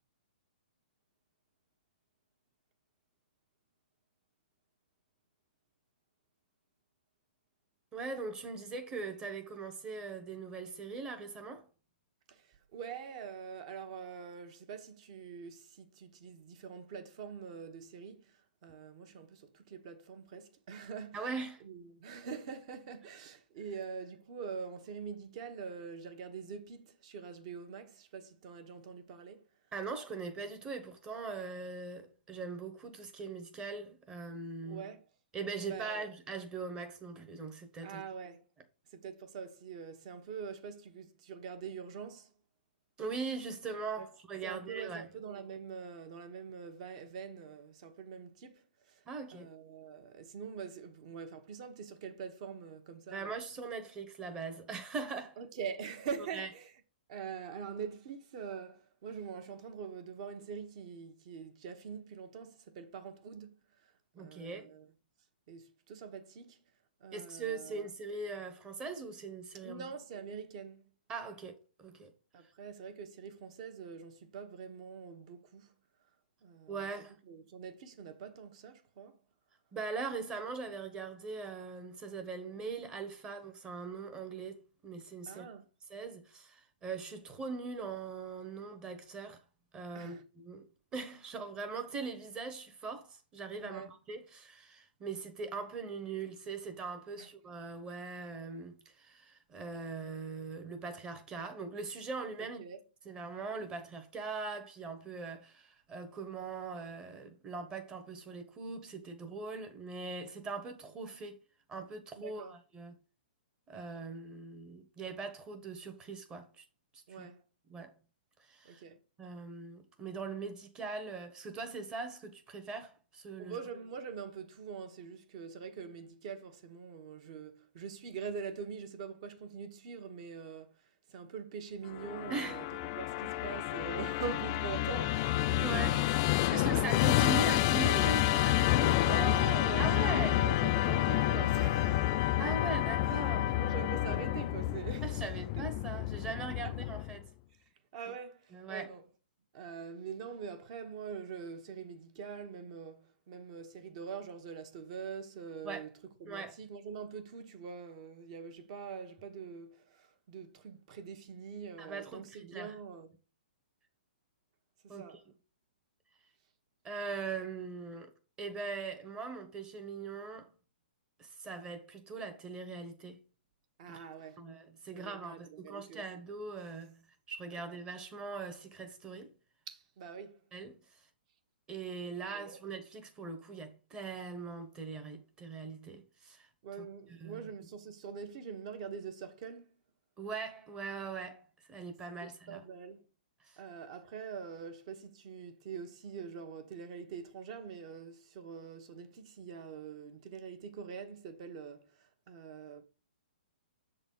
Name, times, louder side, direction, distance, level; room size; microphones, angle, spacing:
voice 1, 7.9-11.7 21.1-21.6 29.7-34.9 35.3-38.0 43.0-45.0 49.1-49.5 53.1-55.4 56.3-56.5 64.1-64.7 67.1-69.8 71.1-72.1 76.7-77.2 79.7-85.5 85.9-89.4 89.7-90.6 90.9-102.6 103.0-111.4 111.7-112.9 113.7-116.6 116.9-117.3 117.7-117.9 118.4-118.8 119.2-123.6 132.3-132.6 135.6-136.0 136.5-139.0 139.8-140.4 142.4-143.5 145.0-147.2 148.5-148.9 155.6-155.9 156.2-156.6 161.8-162.7 164.9-165.2 166.8-168.1 168.4-170.5 171.2-173.2 173.9-174.0 174.4-177.0 177.3-179.3 180.5-180.8 181.7-186.5 186.8-187.5 190.2-191.4 191.7-192.6 193.4-193.6, right 4 dB, 15° right, 1.0 m, -41 dB
voice 2, 12.3-18.4 18.6-21.3 21.6-29.4 34.6-35.0 35.7-36.1 37.8-38.4 38.9-42.3 44.0-44.1 44.4-49.0 49.3-53.3 55.4-56.7 57.1-63.5 64.2-64.9 65.5-66.6 67.0-67.9 69.6-70.9 72.3-75.7 76.4-76.9 77.3-79.2 85.3-85.7 89.9-90.2 93.6-93.9 97.2-97.3 102.4-102.8 112.2-112.6 117.1-117.4 118.6-119.0 123.4-130.8 131.1-136.1 136.5-137.7 139.0-142.4 143.0-145.2 147.9-149.0 149.5-155.9 156.2-163.1 164.8-165.2 173.8-174.4 174.9-176.0 179.7-180.4 182.3-182.6 186.6-189.7 192.2-193.0 193.6-202.8, right 6 dB, 40° right, 1.2 m, -44 dB
Musical instrument, 132.0-147.3, left 15 dB, 30° left, 0.3 m, -29 dB
7.0 x 4.1 x 5.4 m
hypercardioid pair, 155°, 6 cm